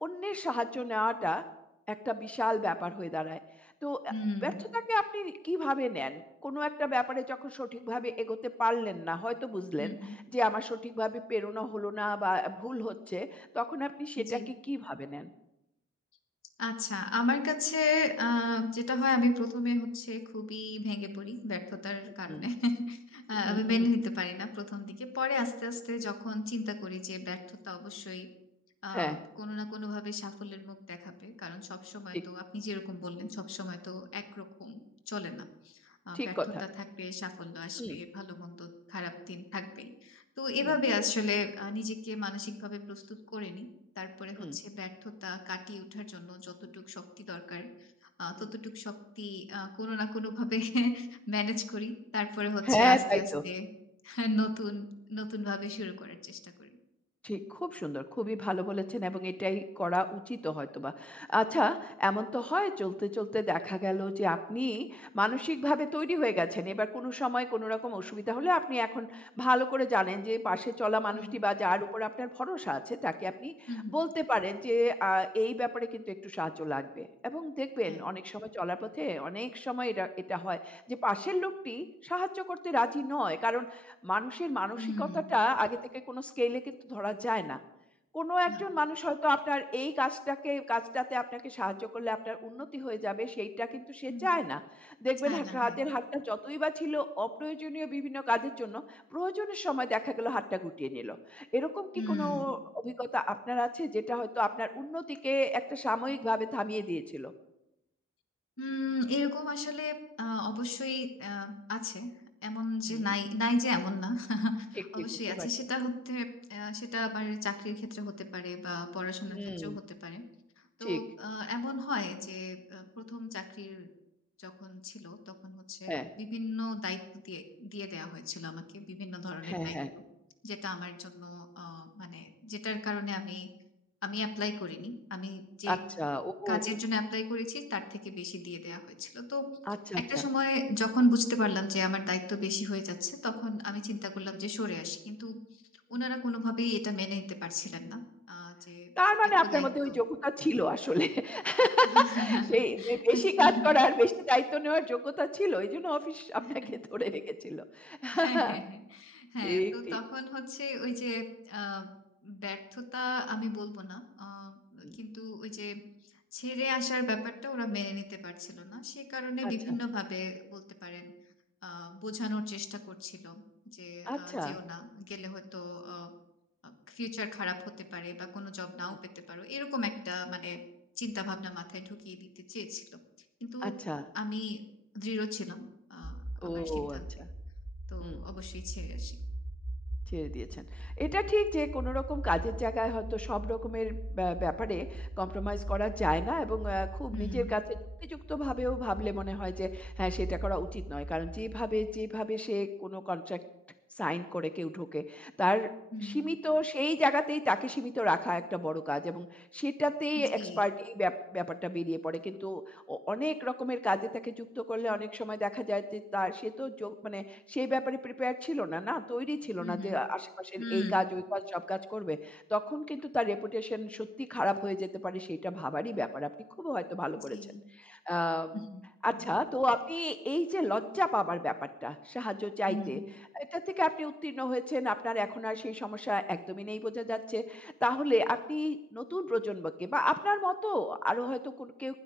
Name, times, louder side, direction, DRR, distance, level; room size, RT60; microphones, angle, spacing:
voice 1, 0.0-1.4 2.1-3.4 3.8-4.1 4.4-4.5 4.9-10.0 10.3-15.3 22.3-22.5 23.4-23.9 28.9-29.2 32.1-32.2 36.1-36.6 37.8-38.0 44.4-44.6 48.4-48.5 52.7-53.4 57.2-87.6 88.1-107.3 112.9-113.0 115.0-115.1 115.4-115.5 119.3-119.8 120.8-121.0 125.9-126.1 129.4-129.9 135.7-136.8 139.7-140.0 149.0-158.6 159.4-160.0 164.8-165.0 169.4-169.5 174.1-174.6 183.6-184.0 186.4-187.3 188.0-188.2 190.1-203.4 204.0-205.7 206.0-226.3 226.6-227.4 227.8-228.6 229.0-233.0 233.3-242.0, left 1 dB, 5° left, 9 dB, 0.6 m, -31 dB
voice 2, 4.1-4.6 9.8-10.2 14.2-14.5 16.6-28.3 28.8-34.8 35.1-43.7 43.9-47.7 48.2-53.7 54.0-56.7 71.1-71.4 73.7-74.0 77.9-78.1 84.8-85.4 88.5-88.6 94.1-94.3 95.2-95.8 102.0-102.5 108.6-112.1 112.4-120.2 120.8-123.9 124.4-130.0 130.4-133.5 134.0-135.8 136.5-139.5 140.0-145.4 145.9-148.0 148.3-148.9 149.5-150.0 151.8-153.7 156.6-156.7 158.1-161.9 162.2-165.8 166.3-171.1 171.6-173.4 173.7-176.2 176.9-180.6 181.0-182.8 183.4-183.8 184.1-184.6 184.9-187.2 187.9-189.2 197.1-197.5 205.9-206.2 210.2-210.6 219.6-220.0 220.6-221.0 227.3-227.6 228.5-228.8 229.1-229.3 232.7-232.9, left 3 dB, 80° left, 7 dB, 1.5 m, -35 dB
sound 1, 186.0-202.0, right 1 dB, 40° right, 1.2 m, -40 dB
19.5 x 12.0 x 3.6 m, 0.84 s
head